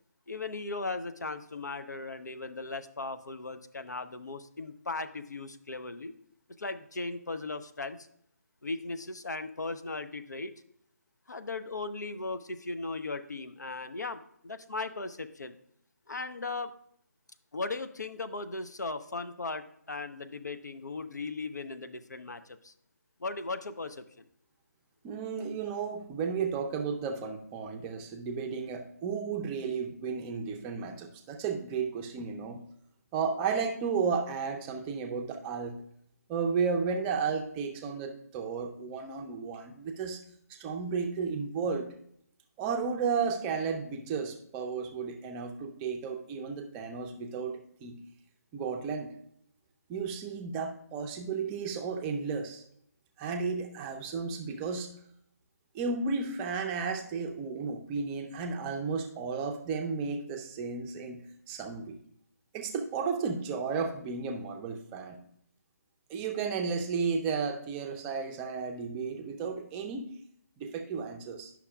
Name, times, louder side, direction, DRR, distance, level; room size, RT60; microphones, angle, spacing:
voice 1, 0.3-6.1 6.6-8.1 8.6-10.5 11.3-15.6 16.1-16.7 17.5-22.7 23.2-24.3, left 3 dB, 85° left, 11 dB, 0.5 m, -37 dB
voice 2, 25.0-32.6 33.1-35.8 36.3-40.2 40.5-41.9 42.6-48.0 48.5-49.1 49.9-52.6 53.2-54.9 55.7-61.2 61.5-62.0 62.5-65.2 66.1-70.0 70.6-71.5, right 5 dB, 15° right, 4 dB, 0.4 m, -33 dB
9.6 x 5.8 x 2.3 m, 0.68 s
figure-of-eight pair, 150°, 9 cm